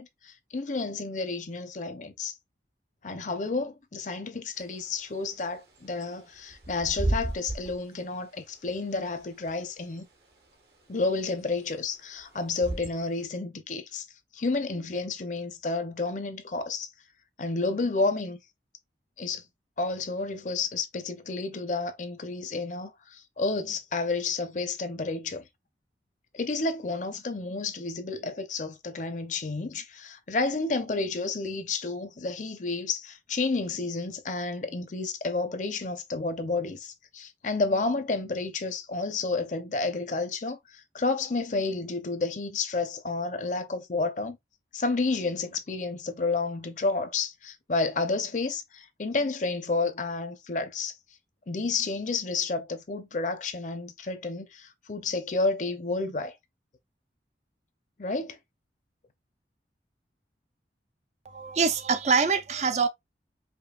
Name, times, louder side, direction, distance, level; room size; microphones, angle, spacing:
voice 1, 0.0-2.3 3.0-10.1 10.9-14.1 14.3-16.9 17.4-18.4 19.2-19.4 19.8-25.4 26.3-40.6 40.9-44.4 44.7-50.9 51.5-56.4 58.0-58.4, left 3 dB, 45° left, 0.6 m, -30 dB
Bird / Wind, 4.6-13.3, right 1 dB, 60° right, 1.1 m, -36 dB
voice 2, 61.3-62.9, right 5 dB, 40° right, 0.4 m, -24 dB
5.2 x 2.6 x 2.4 m
head